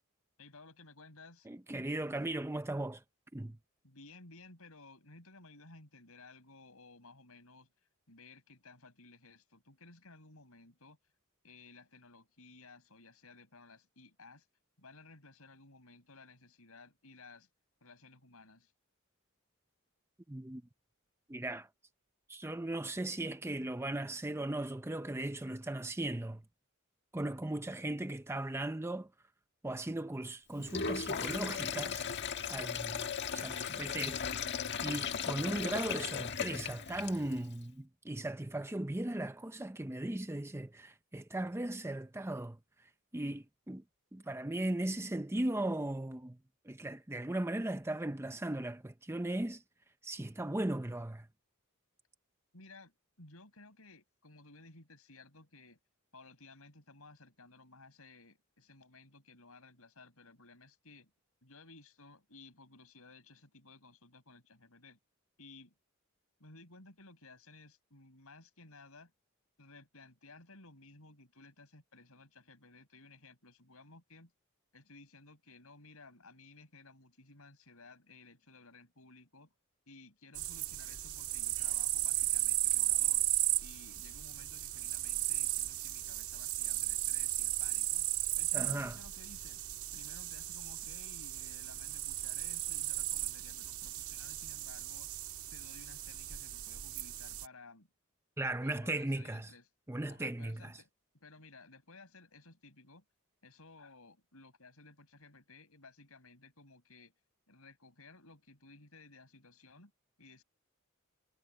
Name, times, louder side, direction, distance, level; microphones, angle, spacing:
voice 1, 0.4-1.5 3.8-7.7 8.1-11.0 11.4-14.5 14.8-17.5 17.8-18.7 52.5-52.9 53.2-55.8 56.1-61.1 61.4-65.0 65.4-65.7 66.4-69.1 69.6-74.3 74.7-79.5 79.9-83.3 83.6-88.1 88.4-89.6 89.9-95.1 95.5-97.9 98.6-99.7 100.1-100.9 101.2-103.0 103.4-107.1 107.5-109.9 110.2-110.4, left 3 dB, 75° left, 6.5 m, -57 dB
voice 2, 1.5-3.0 3.3-3.6 20.3-20.6 21.3-21.7 22.3-26.4 27.1-29.1 29.6-32.1 32.5-34.2 34.8-43.8 44.1-46.4 46.6-49.6 50.0-51.3 88.5-89.0 98.4-99.5 99.9-100.7, right 1 dB, 10° right, 0.7 m, -37 dB
Sink (filling or washing), 30.6-37.4, left 7 dB, 55° left, 1.5 m, -37 dB
sound 1, 80.3-97.5, right 15 dB, 80° right, 1.7 m, -35 dB
head